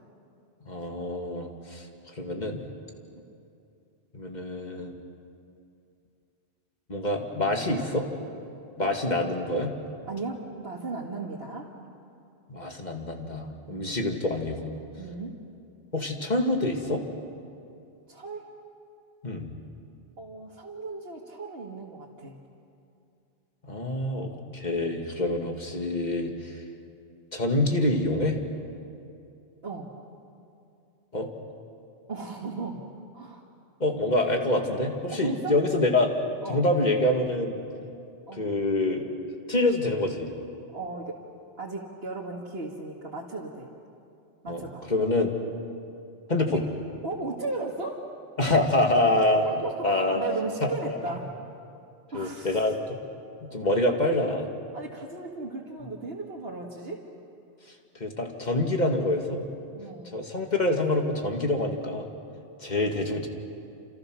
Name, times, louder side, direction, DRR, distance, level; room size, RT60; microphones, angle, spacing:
voice 1, 0.7-1.9 2.2-2.6 4.1-4.9 6.9-8.1 8.8-9.7 12.5-14.8 15.9-17.0 19.2-19.5 23.7-26.3 27.3-28.4 31.1-31.3 33.8-36.1 36.5-37.6 38.3-39.0 39.5-40.3 44.5-44.6 44.9-45.3 46.3-46.7 48.4-49.5 49.8-50.2 50.6-51.0 52.1-52.8 53.5-54.5 57.9-59.4 60.1-62.1 62.6-63.3, left 2 dB, 35° left, 2 dB, 2.4 m, -26 dB
voice 2, 10.1-11.7 13.7-14.0 15.0-15.4 18.1-18.5 20.2-22.3 26.3-26.4 29.6-29.9 32.1-32.9 33.1-33.5 35.1-35.6 36.4-36.6 38.3-38.5 40.7-41.2 41.6-43.7 44.4-44.9 46.5-46.6 47.0-48.1 49.4-51.3 52.1-52.6 54.7-57.0 59.7-60.3, right 3 dB, 55° right, -4 dB, 2.2 m, -36 dB
30.0 x 27.5 x 6.4 m, 2.5 s
omnidirectional pair, 1.2 m